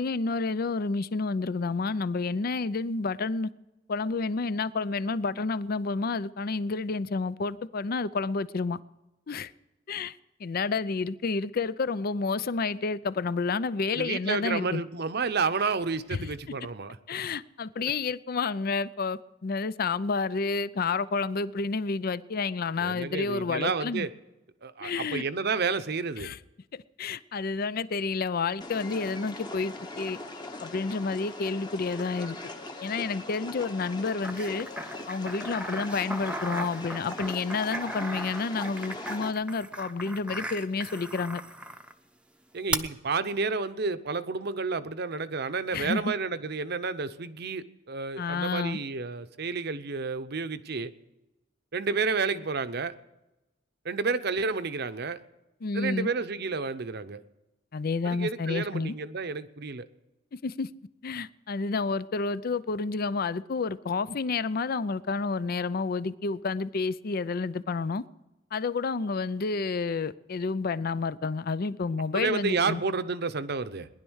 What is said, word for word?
இன்னொரு ஏதோ ஒரு மிஷினும் வந்திருக்குதாம்மா. நம்ம என்ன இதுன்னு பட்டன் குழம்பு வேணுமா, என்ன குழம்பு வேணுமா பட்டன் அமுக்குனா போதுமா, அதுக்கான இன்கிரீடியன்ட்ஸ் நம்ம போட்டு பண்ணா அது குழம்பு வச்சுருமா. என்னடா இது இருக்கு இருக்க இருக்க ரொம்ப மோசமாயிட்டே இருக்கு. அப்ப நம்மளான இல்ல வேலை வீட்ல என்னதான் வைக்கிற மாரி இருக்கு? இருக்குமாமா? இல்ல அவனா ஒரு இஷ்டத்துக்கு வச்சுப்பானாமா? அப்படியே இருக்குமாங்க. இப்போ என்னது சாம்பாரு, காரக்குழம்பு இப்படின்னு வீடு வைக்கிறாய்ங்களாம். ஆனா என்னங்க இதுலயே இது? ஒரு இப்படிலாம் வந்து வலைத்தளம் அ அப்ப என்னதான் வேலை செய்றது? அதுதாங்க தெரியல. வாழ்க்கை வந்து எத நோக்கி போயிட்டுருக்கு? அப்படின்ற மாதிரியே கேள்விக்குறியா தான் இருக்கு. ஏன்னா எனக்கு தெரிஞ்ச ஒரு நண்பர் வந்து, அவங்க வீட்ல அப்படிதான் பயன்படுத்துறோம் அப்படின்னு. அப்ப நீங்க என்னதாங்க பண்ணுவீங்கன்னா, நாங்க சும்மா தாங்க இருப்போம் அப்படின்ற மாரி பெருமையா சொல்லிக்கிறாங்க. ஏங்க இன்னைக்கு பாதி நேரம் வந்து பல குடும்பங்கள்ல அப்படிதான் நடக்குது. ஆனா என்ன வேற மாரி நடக்குது. என்னன்னா இந்த Swiggy அ ஆ. அந்த மாரி அ செயலிகள் அ உபயோகிச்சு ரெண்டு பேரும் வேலைக்கு போறாங்க. ரெண்டு பேரும் கல்யாணம் பண்ணிக்கிறாங்க. ரெண்டு ம். பேரும் Swiggyல வாழ்ந்துக்கிறாங்க. அதுக்கு அதேதாங்க. எதுக்கு சரியா கல்யாணம் சொன்னீங்க. பண்ணீங்கன்னு தான் எனக்கு புரியல. அதுதான் ஒருத்தர் ஒருத்தர் புரிஞ்சுக்காம, அதுக்கும் ஒரு காஃபி நேரமாவது அவங்களுக்கான ஒரு நேரமா ஒதுக்கி உட்காந்து பேசி அதெல்லாம் இது பண்ணணும். அத கூட அவங்க வந்து எதுவும் பண்ணாம இருக்காங்க. அதுவும் இப்போ அப்பவே மொபைல் வந்து யார் வந்துச்சுங்க. போடுறதுன்ற சண்ட வருதே.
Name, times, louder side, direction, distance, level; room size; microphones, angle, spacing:
voice 1, 0.0-3.5 3.9-8.8 9.3-9.5 9.9-14.8 16.1-16.3 17.1-24.1 24.8-25.2 26.2-26.4 26.7-30.2 30.6-32.4 32.8-34.7 35.1-41.4 45.7-46.1 48.2-48.8 55.6-56.1 57.7-58.9 60.3-60.7 61.0-68.0 68.5-72.8, left 4 dB, 50° left, 0.5 m, -30 dB
voice 2, 13.9-17.0 22.8-24.1 24.6-26.3 42.5-50.9 51.7-52.9 53.8-55.2 55.7-57.2 58.0-59.9 72.1-73.9, right 4 dB, 55° right, 0.8 m, -30 dB
sound 1, 28.6-39.3, left 2 dB, 20° left, 1.1 m, -40 dB
sound 2, 34.2-41.9 42.7-42.8, right 1 dB, 5° right, 0.8 m, -37 dB
19.5 x 11.0 x 6.3 m
head